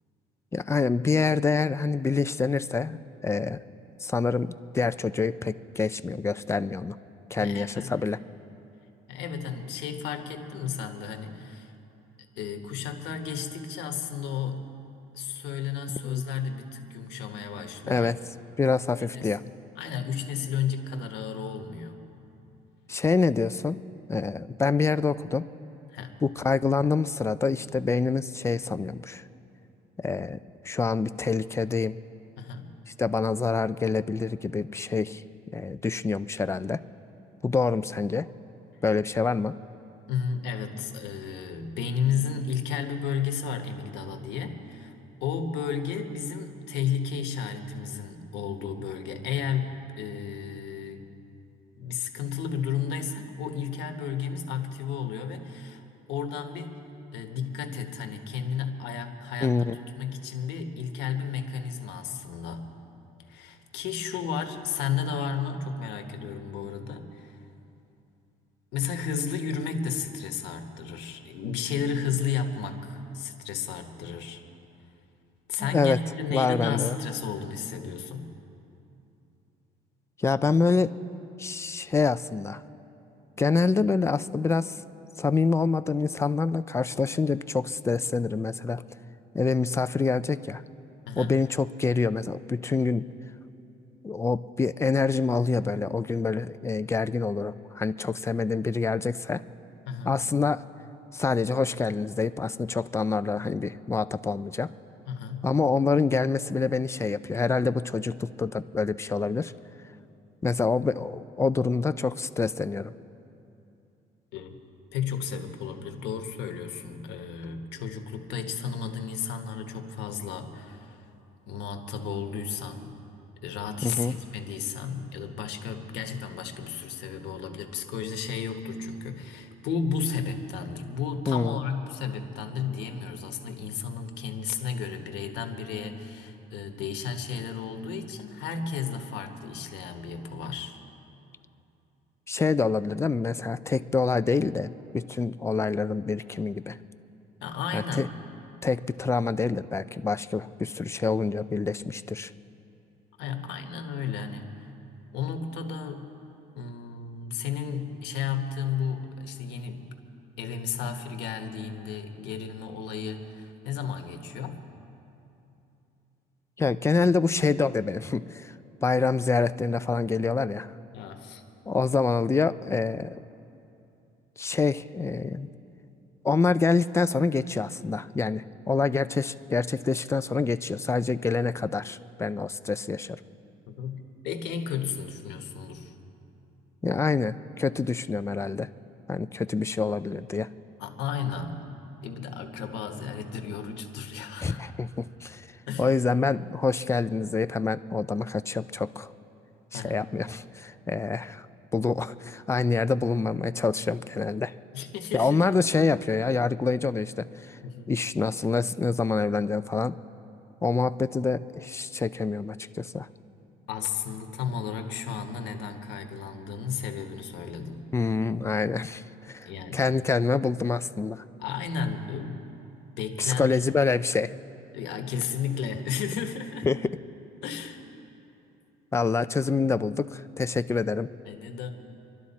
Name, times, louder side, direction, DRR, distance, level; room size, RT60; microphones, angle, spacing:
voice 1, 0.5-3.6 4.0-7.0 7.3-8.2 16.0-16.2 17.9-18.2 18.6-19.4 22.9-23.8 24.1-25.4 26.2-29.2 30.0-30.4 30.6-32.0 33.0-35.2 35.5-36.8 37.4-38.3 38.8-39.5 59.4-59.8 75.6-76.0 76.3-77.0 80.2-80.9 81.4-82.6 83.4-84.8 85.2-88.8 89.3-90.6 91.2-93.0 94.0-99.4 100.1-100.6 101.1-104.7 105.4-109.5 110.4-112.9 123.8-124.2 131.3-131.6 142.3-146.8 147.7-148.1 148.6-152.3 166.6-168.5 168.8-170.7 171.7-173.2 174.4-175.5 176.2-183.2 186.8-188.7 189.1-190.5 194.4-195.5 195.8-199.1 199.7-201.5 201.7-204.5 205.1-207.6 207.9-209.9 210.6-213.1 217.9-221.2 223.2-224.3 226.6-226.8 228.9-231.1, left 4 dB, 15° left, 13 dB, 0.4 m, -26 dB
voice 2, 7.4-8.0 9.1-11.7 12.4-14.7 15.1-18.1 19.0-19.3 19.8-22.0 25.9-26.2 32.4-32.7 40.1-44.9 45.2-51.1 51.8-55.8 56.1-56.7 57.1-62.6 63.3-67.4 68.7-74.4 75.5-78.3 91.1-91.4 99.9-100.3 105.1-105.5 114.3-114.6 114.9-121.1 121.4-123.0 123.4-140.8 147.4-148.1 153.2-154.5 155.1-156.1 156.5-159.9 160.4-164.6 170.9-171.4 183.7-185.9 190.8-191.6 192.0-194.6 195.7-195.9 199.7-200.1 204.7-205.4 207.6-208.0 213.7-217.8 219.5-219.9 221.4-222.5 223.0-223.6 224.7-226.7 227.4-227.8 231.3-231.7, left 7 dB, 85° left, 5 dB, 1.3 m, -33 dB
27.0 x 12.0 x 4.2 m, 2.8 s
cardioid pair, 110°, 17 cm